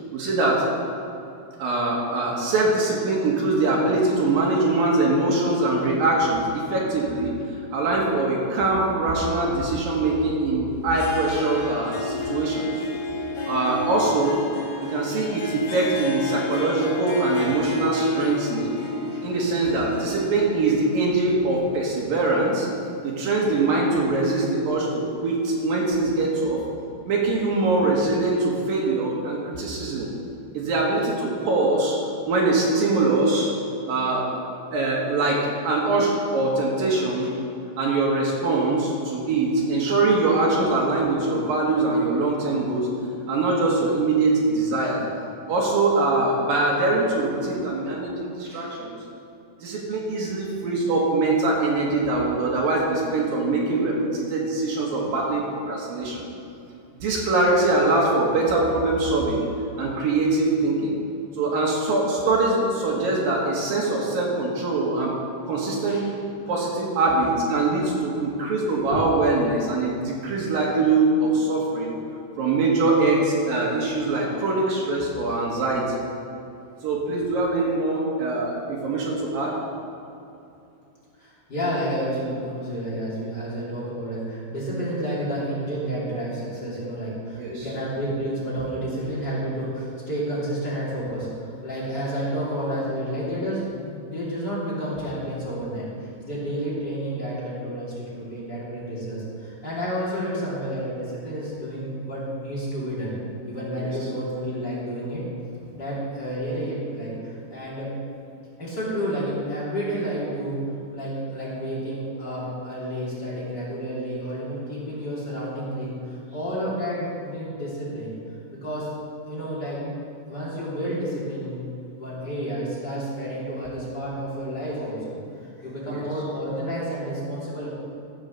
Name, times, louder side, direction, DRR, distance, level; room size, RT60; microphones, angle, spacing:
voice 1, 0.1-0.6 1.6-7.3 7.7-12.7 13.5-14.4 14.8-18.8 19.2-22.7 23.0-26.6 27.1-30.1 30.5-31.9 32.3-33.5 33.9-34.3 34.7-37.3 37.8-42.9 43.3-45.0 45.5-49.0 49.6-56.2 57.0-59.5 59.8-60.9 61.4-65.2 65.4-66.0 66.5-71.9 72.4-76.0 76.8-79.6 87.3-87.6 103.8-103.9 125.9-126.0, right 2 dB, 80° right, -3 dB, 3.3 m, -23 dB
Harp, 10.9-22.7, left 3 dB, 50° left, 1.3 m, -32 dB
voice 2, 14.8-15.1 19.1-19.2 37.2-37.3 48.4-48.8 65.9-66.1 68.9-69.0 81.2-95.9 96.2-103.2 103.5-105.2 105.7-107.9 108.6-110.6 110.9-118.1 118.5-118.9 119.3-119.8 120.3-121.7 122.0-125.2 125.6-127.7, equal, 30° left, -8 dB, 3.5 m, -30 dB
14.5 x 5.9 x 6.6 m, 2.7 s
omnidirectional pair, 4.0 m